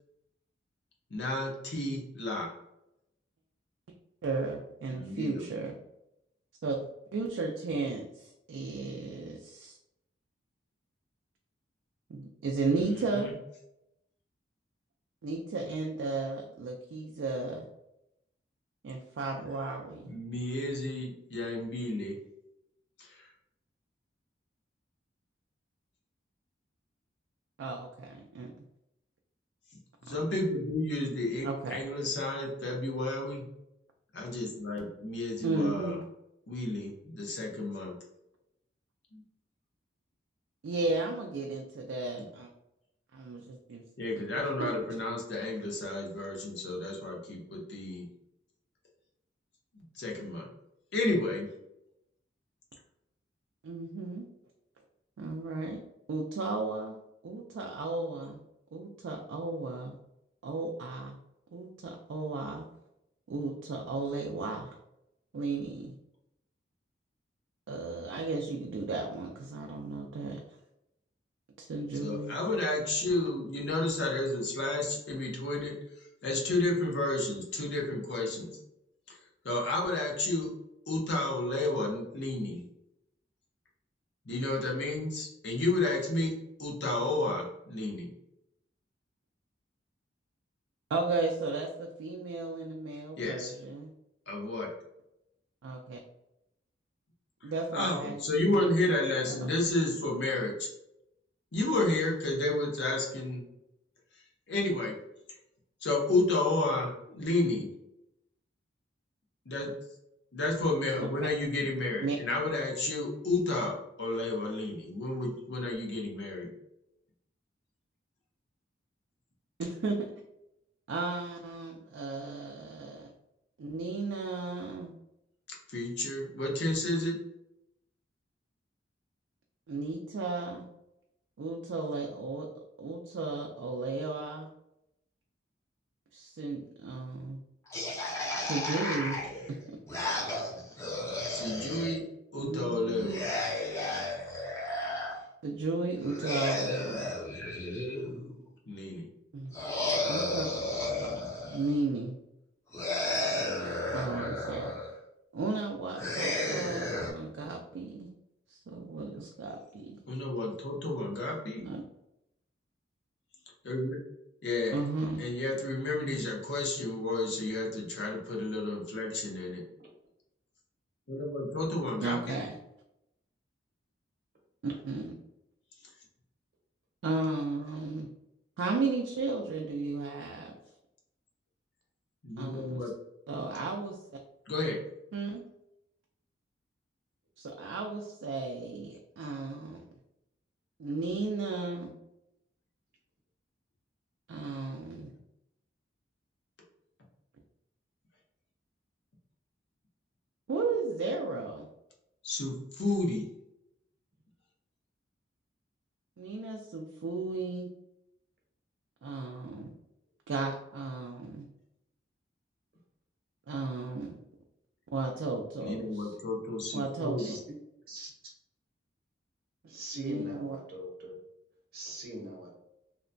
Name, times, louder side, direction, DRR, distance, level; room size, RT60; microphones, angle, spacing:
voice 1, 1.1-2.5 4.9-5.4 12.7-13.3 20.1-22.1 23.0-23.3 30.0-33.4 34.1-36.0 36.5-37.9 39.1-39.2 42.2-42.3 44.0-48.1 49.7-50.5 50.9-51.5 72.0-78.5 79.1-79.2 79.4-80.5 80.9-82.6 84.3-86.3 86.6-88.1 93.2-93.5 94.3-94.7 97.4-100.7 101.5-103.4 104.5-104.9 105.8-107.7 109.5-109.7 110.3-116.5 125.5-127.2 141.3-142.0 142.3-143.3 148.7-149.1 160.1-161.6 163.6-164.0 164.4-164.8 165.2-169.6 171.1-172.4 182.2-182.9 184.5-184.8 202.2-203.2 215.6-217.4, left 2 dB, 70° left, -1 dB, 0.7 m, -32 dB
voice 2, 4.2-5.7 6.6-6.8 7.1-9.8 12.1-13.3 15.2-17.7 18.8-20.1 27.6-28.5 30.1-30.2 31.4-31.8 35.4-36.0 40.6-42.5 43.1-43.8 44.3-44.7 53.6-54.3 55.2-55.8 56.1-57.0 57.2-58.4 58.7-60.0 60.4-61.2 61.5-62.7 63.3-64.8 65.3-65.9 67.7-70.4 71.6-72.4 90.9-93.9 95.6-96.0 97.4-98.7 99.3-99.5 111.0-111.3 112.0-112.2 119.6-120.1 120.9-123.1 123.6-124.9 129.7-130.7 131.4-132.5 132.8-134.5 136.1-137.4 138.4-139.2 139.9-140.0 142.4-143.2 145.4-147.1 149.3-149.6 150.1-150.5 151.5-152.2 153.9-154.7 155.3-158.1 158.5-160.0 161.6-161.8 164.7-165.2 172.0-172.5 174.6-175.2 177.0-178.1 178.6-180.5 182.4-182.8 183.3-184.0 185.1-185.4 187.4-189.8 190.8-191.9 194.3-195.1 200.5-201.7 206.2-207.7 209.0-209.7 210.3-211.5 213.5-214.2 214.9-216.1 216.7-217.4 219.9-220.6, right 3 dB, 85° right, 1 dB, 0.3 m, -34 dB
sound 1, 137.7-142.0 143.0-145.2 146.0-148.4 149.5-151.8 152.7-154.9 155.9-157.1, left 2 dB, 15° left, 0.4 m, -33 dB
voice 3, 219.6-221.1 221.7-222.6, right 1 dB, 55° right, -1 dB, 0.7 m, -42 dB
2.9 x 2.1 x 2.5 m, 0.84 s
head